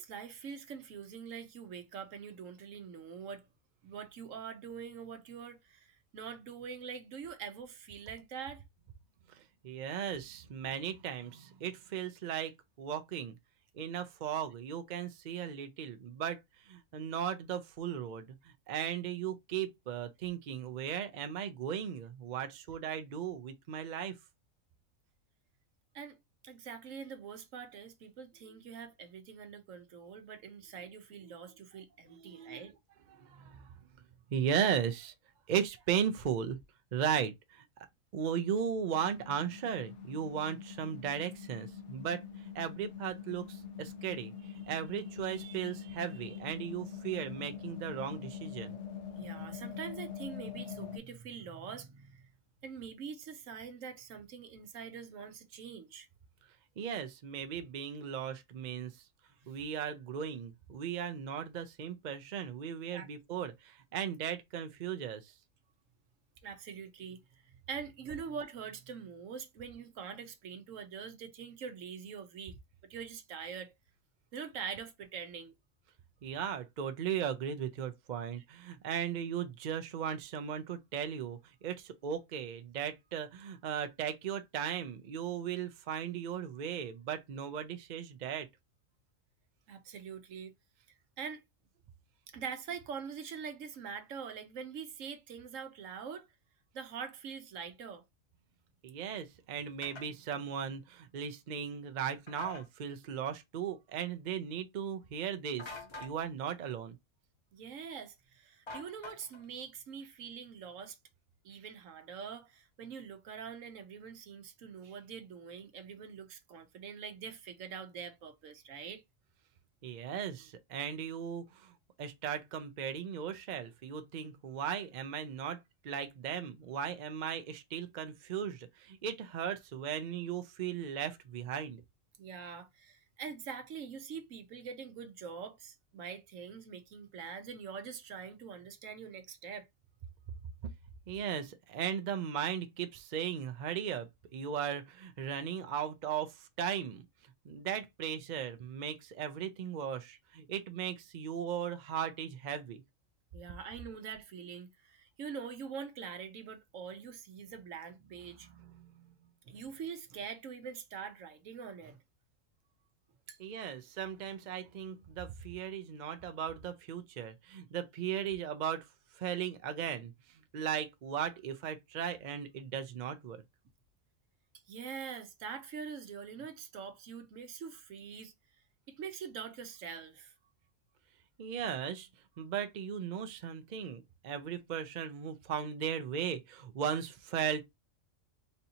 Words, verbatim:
Life feels confusing, like you wake up and you don't really know what what you are doing or what you are not doing. Like, do you ever feel like that? Yes, many times it feels like walking in a fog. You can see a little, but not the full road. And you keep uh, thinking, where am I going? What should I do with my life? And exactly, and the worst part is people think you have everything under control, but inside you feel lost, you feel empty, right? Yes, it's painful, right? Oh, you want answer, you want some directions, but every path looks scary. Every choice feels heavy, and you fear making the wrong decision. Yeah, sometimes I think maybe it's okay to feel lost, and maybe it's a sign that something inside us wants to change. Yes, maybe being lost means we are growing. We are not the same person we were before, and that confuses us. Absolutely. And you know what hurts the most? When you can't explain to others, they think you're lazy or weak, but you're just tired. You know, tired of pretending. Yeah, totally agreed with your point. And you just want someone to tell you it's okay, that uh, uh, take your time, you will find your way, but nobody says that. Absolutely. And that's why conversation like this matter. Like when we say things out loud, the heart feels lighter. Yes, and maybe someone listening right now feels lost too, and they need to hear this. You are not alone. Yes. Do you know what makes me feeling lost even harder? When you look around and everyone seems to know what they're doing, everyone looks confident, like they've figured out their purpose, right? Yes, and you start comparing yourself. You think, why am I not like them? Why am I still confused? It hurts when you feel left behind. Yeah, exactly. You see people getting good jobs, buy things, making plans, and you're just trying to understand your next step. Yes, and the mind keeps saying, hurry up, you are running out of time. That pressure makes everything worse. It makes your heart is heavy. Yeah, I know that feeling. You know, you want clarity, but all you see is a blank page. You feel scared to even start writing on it. Yes, sometimes I think the fear is not about the future. The fear is about failing again. Like, what if I try and it does not work? Yes, that fear is real. You know, it stops you, it makes you freeze, it makes you doubt yourself. Yes, but you know something. Every person who found their way once felt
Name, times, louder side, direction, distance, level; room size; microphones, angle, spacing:
voice 1, 0.0-3.4 3.8-8.6 25.9-26.2 26.4-32.7 49.1-52.3 52.6-56.1 59.4-59.6 62.9-63.1 66.4-67.2 67.7-72.6 72.9-73.7 74.3-75.5 89.7-90.5 91.2-91.4 92.3-96.3 96.7-98.0 107.5-111.0 111.4-119.0 132.2-139.7 153.3-158.5 159.5-162.0 163.3-163.4 174.7-178.3 178.9-180.3, right 6 dB, 80° right, 1.1 m, -44 dB
voice 2, 9.4-12.5 12.8-13.4 13.7-16.4 16.7-18.3 18.7-24.2 31.3-31.4 32.1-32.6 33.1-33.7 34.3-35.1 35.5-36.6 36.9-37.6 38.1-42.2 42.5-44.3 44.7-48.8 56.8-58.9 59.5-65.3 76.2-88.5 98.8-105.7 106.0-107.0 119.8-121.7 122.0-131.8 141.1-146.3 146.6-147.0 147.4-152.8 158.6-159.0 163.4-168.8 169.2-170.1 170.5-173.4 181.4-182.1 182.4-187.6, right 8 dB, 55° right, 0.5 m, -37 dB
sound 1, 38.9-51.0, left 8 dB, 65° left, 1.0 m, -44 dB
sound 2, 99.8-100.1 102.3-102.6 105.6-106.2 108.7-109.4, left 3 dB, 30° left, 0.6 m, -45 dB
4.3 x 2.7 x 2.8 m
omnidirectional pair, 1.3 m